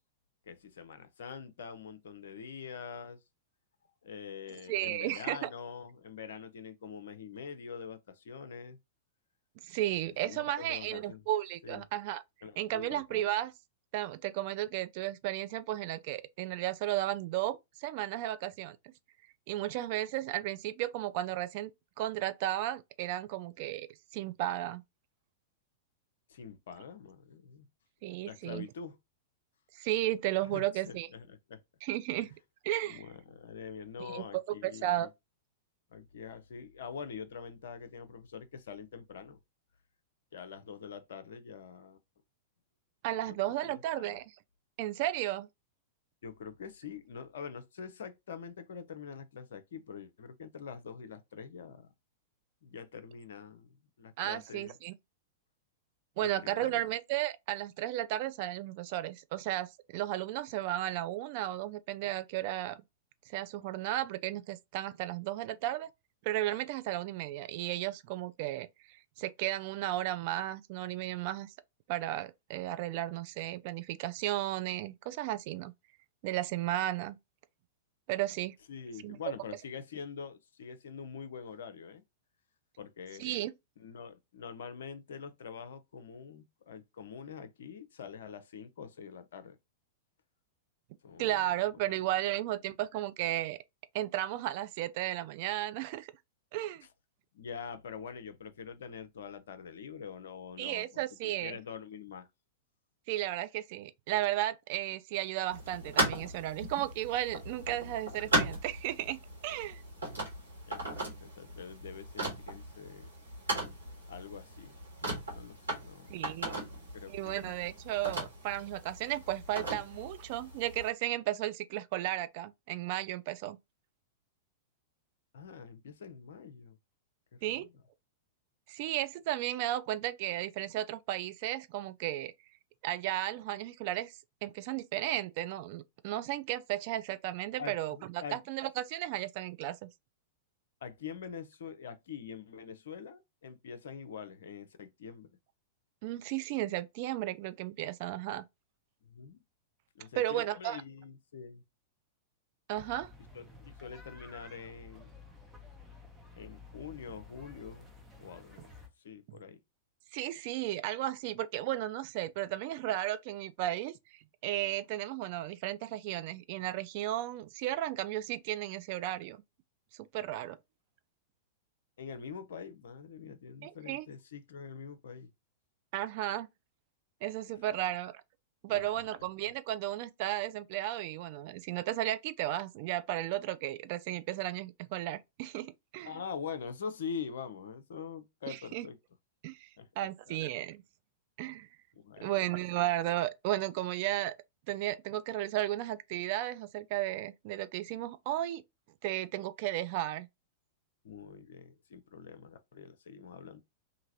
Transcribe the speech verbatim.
que si Semana Santa, un montón de días. Eh, sí. En verano, en verano tienen como un mes y medio de vacaciones. Sí, eso más en, en los públicos, sí, ajá. En, los en cambio, públicos. Las privadas, te, te comento que tuve experiencia pues en la que en realidad solo daban dos semanas de vacaciones. Y muchas veces al principio, como cuando recién contrataban, eran como que sin paga. Sin paga, madre. Sí, la sí. esclavitud. Sí, te lo juro que sí. Madre mía, no, sí, un poco aquí, pesado. Aquí es así. Ah, bueno, y otra ventaja que tienen los profesores es que salen temprano. Ya a las dos de la tarde ya... ¿A las dos de la tarde? ¿En serio? Yo creo que sí. No, a ver, no sé exactamente cuándo terminan las clases aquí, pero yo creo que entre las dos y las tres ya, ya terminan las Ah, sí, clases sí. Bueno, acá aquí. regularmente a las tres de la tarde salen los profesores. O sea, s- los alumnos se van a la una o dos, depende a qué hora sea su jornada, porque hay unos que están hasta las dos de la tarde, pero regularmente es hasta la una y media. Y ellos como que se quedan una hora más, una hora y media más para eh, arreglar, no sé, planificaciones, cosas así, ¿no? De la semana. Pero sí, sí, Sí, un bueno, poco pero pesado. sigue siendo, sigue siendo un muy buen horario, ¿eh? Porque Sí, no, normalmente los trabajos común, ay- comunes aquí sales a las cinco o seis de la tarde. Son, claro, pero igual al mismo tiempo es como que entramos a las siete de la mañana. ya, pero bueno, yo prefiero tener toda la tarde libre o no, o Sí, no, eso o tú sí prefieres es. dormir más. Sí, la verdad es que sí. La verdad, eh, sí ayuda bastante también ese horario. Es como que igual nunca dejas de ser estudiante. Exacto, de- debe sentirse algo así. No lo sé, Sí. no, creo Y que bueno, de hecho, para mis vacaciones pues falta mucho, ya que recién empezó el ciclo escolar acá. En mayo empezó. ah, empieza en mayo. Qué ¿Sí? raro. Sí, eso también me he dado cuenta que a diferencia de otros países, como que allá los años escolares empiezan diferente, no, no sé en qué fechas exactamente, Aquí, pero cuando acá están de vacaciones, allá están en clases. aquí en Venezuela, aquí y en Venezuela empiezan iguales en septiembre. Mm, sí, sí, en septiembre creo que empiezan, ajá. Ujú. En Pero bueno, septiembre acá, y, sí, ajá. y suele, y suele terminar en, en junio, julio o agosto. Sí, por ahí. Sí, sí, algo así, porque bueno, no sé, pero también es raro que en mi país eh, tenemos, bueno, diferentes regiones y en la región Sierra, en cambio, sí tienen ese horario. Súper raro. En el mismo país, madre mía, tienen Sí, sí. diferentes ciclos en el mismo país. Ajá, eso es súper raro. Pero bueno, conviene cuando uno está desempleado y bueno, si no te salió aquí, te vas ya para el otro que recién empieza el año escolar. Ah, bueno, eso sí, vamos, eso cae perfecto. Así es. Bueno, Bueno, Eduardo, bueno, como ya tenía, tengo que realizar algunas actividades acerca de, de lo que hicimos hoy, te tengo que dejar. muy bien, sin problema, Gabriela, seguimos hablando.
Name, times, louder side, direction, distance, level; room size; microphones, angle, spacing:
voice 1, 0.5-3.2 4.0-8.8 10.0-11.2 11.6-11.8 12.4-13.2 26.3-27.7 28.2-29.0 30.5-31.6 32.2-32.3 32.9-35.1 35.9-39.4 40.3-42.0 43.3-44.2 46.2-51.9 52.6-54.8 56.2-56.8 78.7-82.0 82.8-83.4 83.8-89.6 91.0-91.4 91.9-92.0 97.3-102.3 110.7-113.1 114.1-114.8 115.3-116.2 116.6-117.6 125.3-126.8 127.3-127.7 137.6-138.4 140.8-145.3 149.0-149.4 150.0-151.6 153.3-155.1 156.4-157.9 158.2-158.8 159.0-159.6 172.0-175.3 177.5-177.6 178.7-178.9 186.1-189.0 189.8-190.4 191.9-192.4 201.0-203.6, left 6 dB, 60° left, 0.4 m, -45 dB
voice 2, 4.7-5.5 9.6-12.2 12.6-13.5 13.9-18.8 19.5-21.7 22.0-23.9 24.1-24.8 28.0-28.7 29.7-31.1 31.8-32.4 32.6-33.0 34.0-34.2 34.6-35.1 43.0-44.2 44.8-45.5 54.2-54.9 56.2-62.8 63.3-65.9 66.2-71.5 71.9-75.7 76.2-77.2 78.1-78.6 79.0-79.2 83.2-83.5 91.2-93.6 93.9-96.1 96.5-96.9 100.6-101.6 103.1-109.8 116.1-116.7 117.1-123.6 127.4-127.7 128.7-132.3 132.8-134.1 134.4-139.9 146.0-148.5 150.2-150.8 152.7-153.1 160.1-169.4 170.0-170.6 173.6-174.1 175.9-176.5 177.2-178.2 178.6-186.1 188.5-188.9 189.4-189.7 190.0-190.8 191.4-191.7 192.2-194.3 194.7-198.6 199.0-200.3, right 14 dB, 45° right, 0.3 m, -34 dB
sound 1, 105.5-120.9, right 1 dB, 75° right, 1.5 m, -37 dB
sound 2, 152.8-158.9, left 4 dB, 10° right, 0.8 m, -53 dB
2.8 x 2.5 x 2.8 m
figure-of-eight pair, 100°, 0 cm